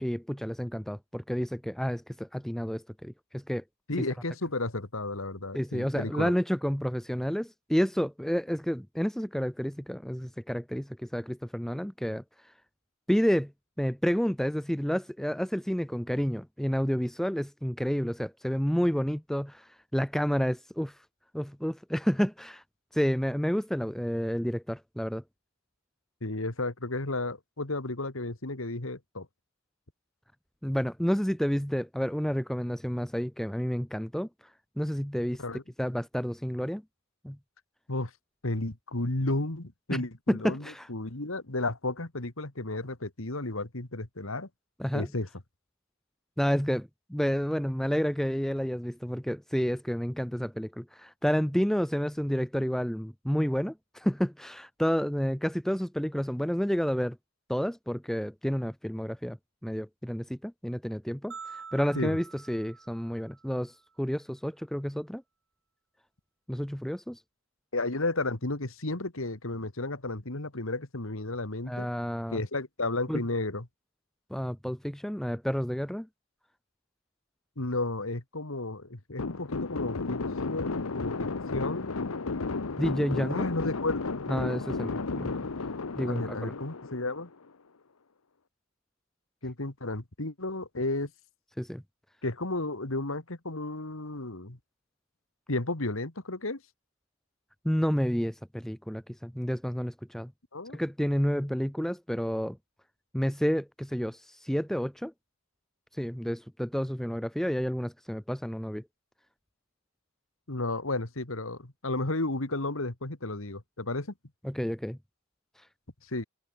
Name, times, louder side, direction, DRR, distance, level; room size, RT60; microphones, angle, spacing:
voice 1, 0.0-3.6 4.0-4.1 5.5-12.2 13.1-13.5 13.8-19.6 19.9-20.9 21.3-22.6 22.9-25.2 30.6-34.3 34.8-35.4 35.8-36.8 37.2-37.4 39.9-40.9 44.8-45.1 46.4-57.2 57.5-59.4 59.6-63.7 64.0-65.2 66.5-67.2 71.7-72.4 73.1-73.2 74.3-76.1 82.8-83.5 84.3-85.3 86.0-86.5 91.6-91.8 97.6-100.3 100.7-102.6 103.1-105.1 106.0-108.8 114.4-115.0, equal, ahead, 0.4 m, -30 dB
voice 2, 3.9-6.3 26.2-29.3 35.4-35.6 37.9-38.1 38.4-44.5 44.9-45.3 61.9-62.2 67.7-71.9 72.3-73.7 77.6-80.2 80.5-81.9 83.3-84.2 86.1-87.3 89.4-91.1 92.2-94.6 95.5-96.6 100.5-100.8 110.5-114.1 116.0-116.2, left 2 dB, 70° left, 2.3 m, -33 dB
sound 1, 61.3-63.7, right 5 dB, 65° right, 6.5 m, -46 dB
sound 2, 79.2-87.5, left 3 dB, 90° left, 1.0 m, -33 dB
open air
head